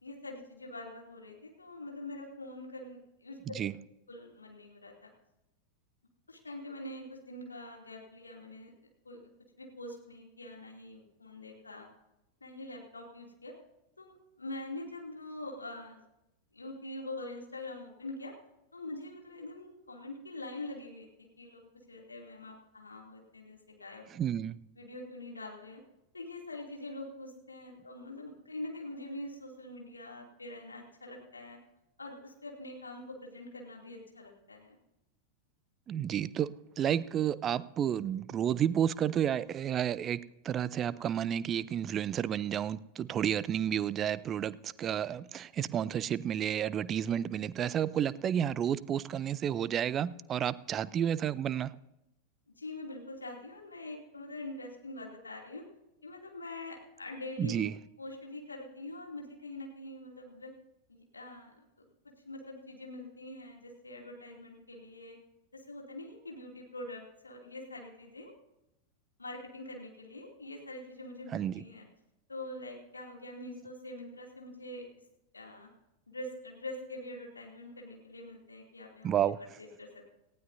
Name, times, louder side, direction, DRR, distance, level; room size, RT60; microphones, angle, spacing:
voice 1, 0.0-3.5 4.1-5.1 6.3-8.7 9.0-9.2 9.6-11.9 12.4-13.5 14.0-16.0 16.5-18.3 18.7-24.1 24.8-25.8 26.1-31.6 32.0-34.8 52.6-55.6 56.0-57.7 58.0-60.5 60.9-61.8 62.2-65.2 65.5-68.3 69.2-71.9 72.3-74.8 75.3-75.7 76.1-79.1 79.6-80.1, left 2 dB, 80° left, 0 dB, 2.8 m, -44 dB
voice 2, 24.1-24.6 35.9-36.5 36.8-40.2 40.4-51.7 57.4-57.7 71.3-71.6 79.0-79.4, right 9 dB, 30° right, 19 dB, 0.5 m, -31 dB
18.5 x 15.5 x 2.7 m, 0.89 s
figure-of-eight pair, 90°, 0 cm